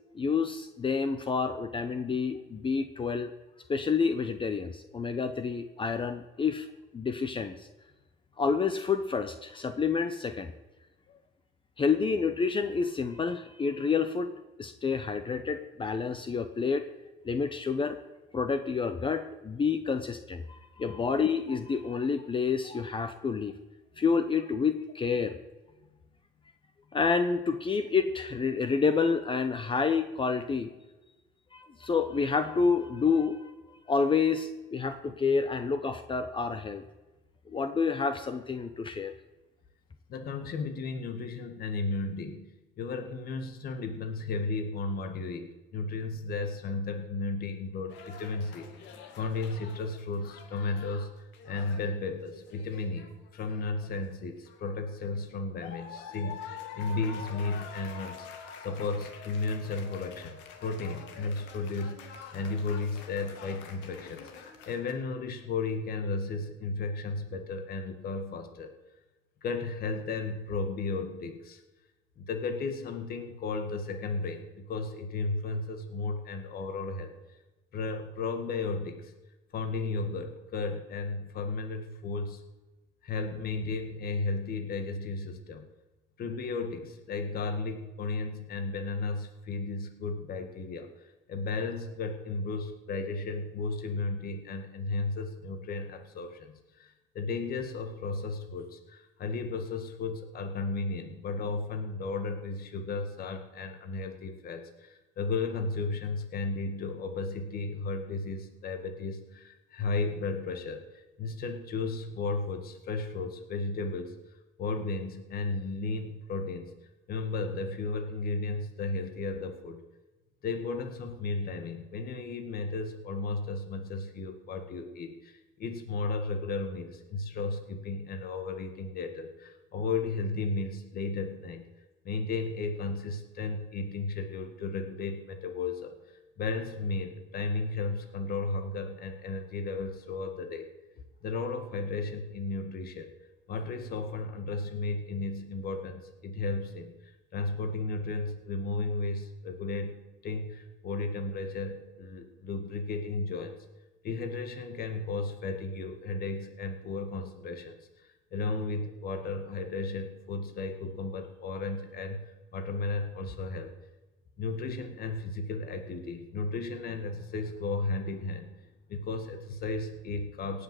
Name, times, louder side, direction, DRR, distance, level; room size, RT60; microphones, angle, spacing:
voice 1, 0.1-3.3 3.7-6.7 6.9-7.7 8.4-10.5 11.8-14.3 14.6-16.9 17.2-18.0 18.3-23.5 24.0-25.4 26.9-30.7 31.5-33.5 33.9-36.8 37.5-39.1, left 5 dB, 25° left, 9 dB, 0.9 m, -29 dB
voice 2, 40.1-48.9 49.2-68.7 69.4-71.6 72.2-77.1 77.7-79.1 79.5-82.4 83.0-85.7 86.2-114.2 114.6-116.7 117.1-119.8 120.4-131.6 132.1-140.7 141.2-143.1 143.5-150.0 150.2-153.6 154.0-163.7 164.4-170.6, left 3 dB, 55° left, 6 dB, 1.8 m, -34 dB
sound 1, 47.9-51.9 52.3-54.0 54.4-55.2 55.6-64.9, left 6 dB, 85° left, 2.0 m, -47 dB
17.0 x 6.8 x 7.8 m, 1.1 s
cardioid pair, 105°, 18 cm